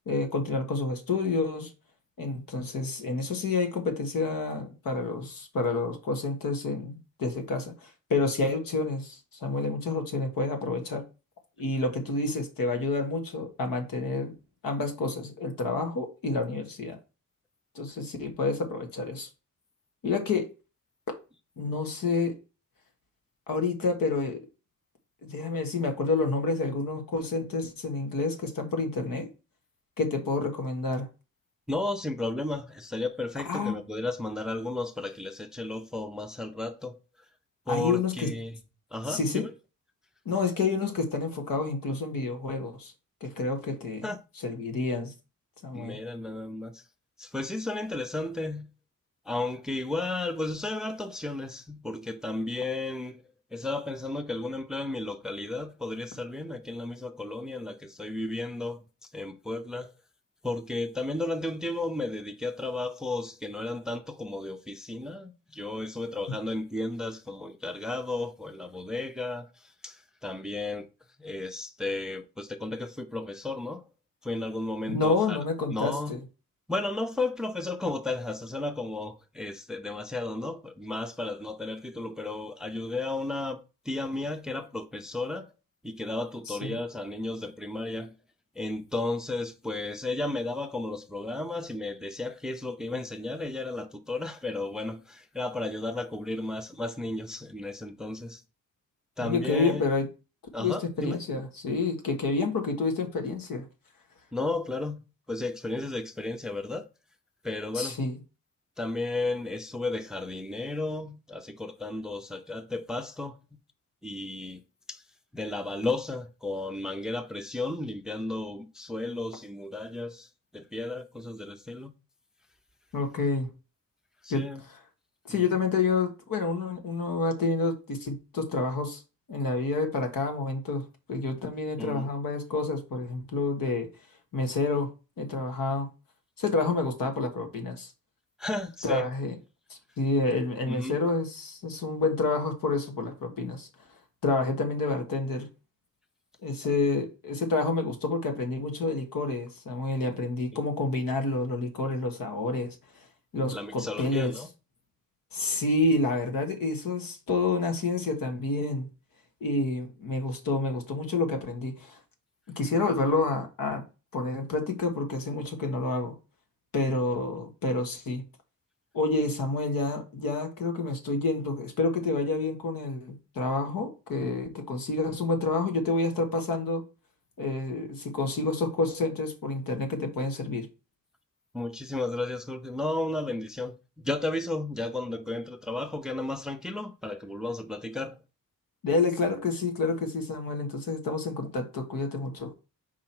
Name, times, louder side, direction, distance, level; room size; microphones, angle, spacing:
voice 1, 0.1-1.7 2.2-11.0 11.6-14.3 14.6-17.0 17.7-19.3 20.0-20.5 21.6-22.4 23.5-24.4 25.2-29.3 30.0-31.1 33.5-33.8 37.7-38.3 39.1-39.5 40.2-42.9 43.2-44.1 44.4-45.1 45.6-46.0 74.9-76.2 86.5-86.8 99.2-100.1 100.6-103.6 107.7-108.2 122.9-123.5 124.3-124.8 125.2-129.0 129.3-130.8 131.1-133.9 134.3-134.9 135.2-135.9 136.4-137.9 138.8-139.4 139.7-143.7 144.2-145.5 146.4-152.8 153.3-154.4 155.3-158.9 159.4-162.0 162.6-163.8 164.1-166.1 166.7-168.2 168.9-176.8 177.4-180.7 188.8-192.5, left 3 dB, 75° left, 1.5 m, -29 dB
voice 2, 31.7-36.9 37.7-38.6 38.9-39.5 44.0-44.2 45.7-46.8 47.2-48.7 49.3-53.2 53.5-58.8 59.1-59.9 60.4-70.9 71.2-73.8 74.2-75.4 75.7-76.1 76.7-83.6 83.9-85.5 85.8-88.1 88.6-98.4 99.2-99.8 100.5-101.2 104.3-105.0 105.3-106.9 107.4-108.0 108.8-113.4 114.0-114.6 114.9-115.0 115.3-120.3 120.5-121.9 124.2-124.6 125.3-125.4 131.8-132.1 138.4-139.0 140.7-141.0 153.5-154.5 181.5-183.7 184.0-188.2, left 2 dB, ahead, 0.5 m, -33 dB
4.8 x 4.4 x 5.9 m
wide cardioid pair, 155°, 34 cm